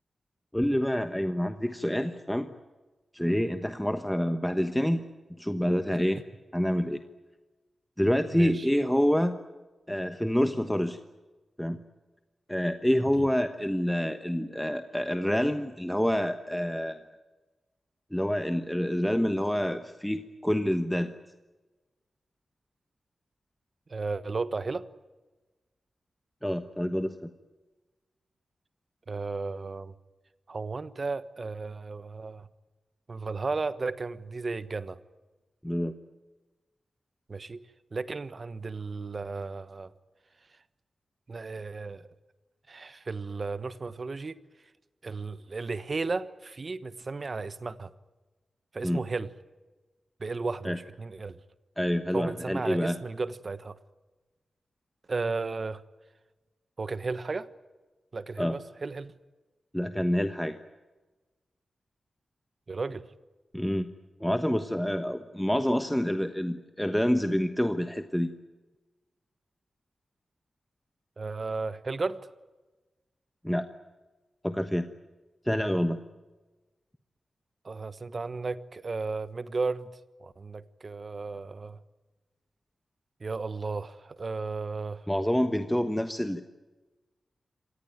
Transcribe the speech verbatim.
قول لي بقى، ايوه عندي ليك سؤال فاهم. عشان ايه انت اخر مره بهدلتني؟ نشوف بقى دلوقتي ايه هنعمل ايه دلوقتي. ماشي. ايه هو آه في النورس ميثولوجي فاهم؟ آه ايه هو ال ال آه الرالم اللي هو آه اللي هو ال- الرالم اللي هو فيه كل الداد. آه اللي هو بتاع هيلا. اه بتاع الجودس. آه هو انت آه فالهالا ده كان دي زي الجنة. بالظبط. ماشي. لكن عند ال آه آه، في النورث ميثولوجي اللي هيلا فيه متسمي على اسمها، فاسمه امم. هيل، بال واحدة مش ايه. باتنين ال. ايوه فهو حلوة، متسمى هل ايه على اسم بقى؟ الجادس بتاعتها. آه هو كان هيل حاجة؟ لا كان هيل، بس اه هيل هيل. لا، كان نيل حاجه. يا راجل. امم. وعادة بص، آه، معظم اصلا ال- ال- الرامز بينتهوا بالحته دي. آه هيلجارد. لا، فكر فيها، سهل قوي والله. آه، اصل انت عندك آه ميدجارد، وعندك آه يا الله آه معظمهم بينتهوا بنفس ال...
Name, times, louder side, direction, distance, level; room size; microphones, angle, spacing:
voice 1, 0.5-2.5 3.1-5.0 5.4-6.2 6.5-7.0 8.0-9.4 9.9-11.0 11.6-11.8 12.5-17.0 18.1-21.1 26.4-27.3 35.6-35.9 48.8-49.0 50.6-50.8 51.8-53.0 58.4-58.6 59.7-60.6 63.5-63.9 64.2-68.3 73.4-73.7 74.4-74.9 75.4-76.0 85.1-86.4, equal, 5° left, 1.2 m, -27 dB
voice 2, 8.3-8.7 13.2-13.3 23.9-24.9 29.1-29.9 30.5-32.5 33.1-35.0 37.3-37.6 37.9-39.9 41.3-42.1 42.7-44.4 45.0-47.9 48.7-49.3 50.2-51.4 52.1-53.8 55.1-55.8 56.8-57.5 58.1-59.2 62.7-63.1 71.2-72.3 77.6-79.9 80.2-81.8 83.2-85.1, right 3 dB, 40° right, 1.3 m, -34 dB
26.0 x 18.5 x 9.3 m
wide cardioid pair, 100°, 0 cm